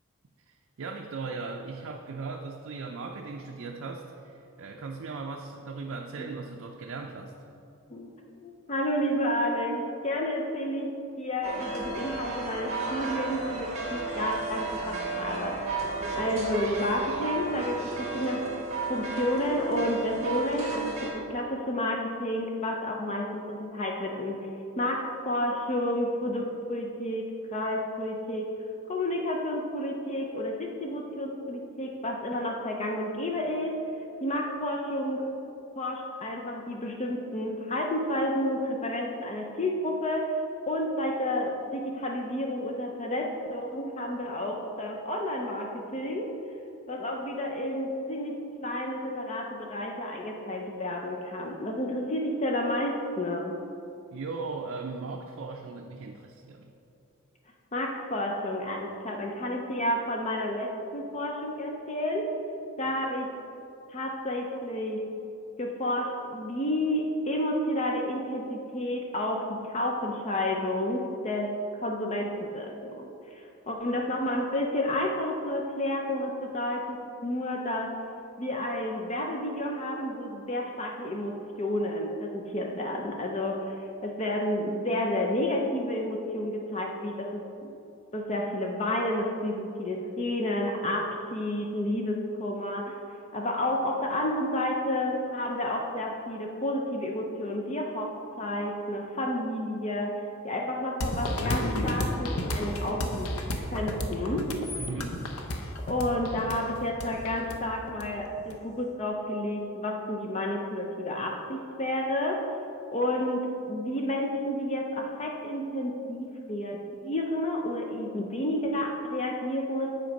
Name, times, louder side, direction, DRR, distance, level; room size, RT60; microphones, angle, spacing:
voice 1, 0.5-7.3 54.1-56.7 104.8-105.1, right 4 dB, 70° right, 2 dB, 0.4 m, -38 dB
voice 2, 8.4-10.9 11.2-15.9 16.1-18.4 18.9-24.4 24.8-28.6 28.9-33.7 34.2-35.3 35.8-40.4 40.7-46.3 46.9-53.6 57.7-62.3 62.8-63.3 63.9-65.1 65.6-77.9 78.4-83.8 84.0-87.8 88.1-93.0 93.3-100.2 100.4-104.4 105.9-112.4 112.9-119.9, left 1 dB, 30° left, 1 dB, 0.5 m, -30 dB
sound 1, 11.4-21.1, right 3 dB, 30° right, 1.6 m, -33 dB
sound 2, 101.0-108.6, left 1 dB, 80° left, 0.7 m, -32 dB
7.8 x 4.4 x 5.2 m, 2.7 s
head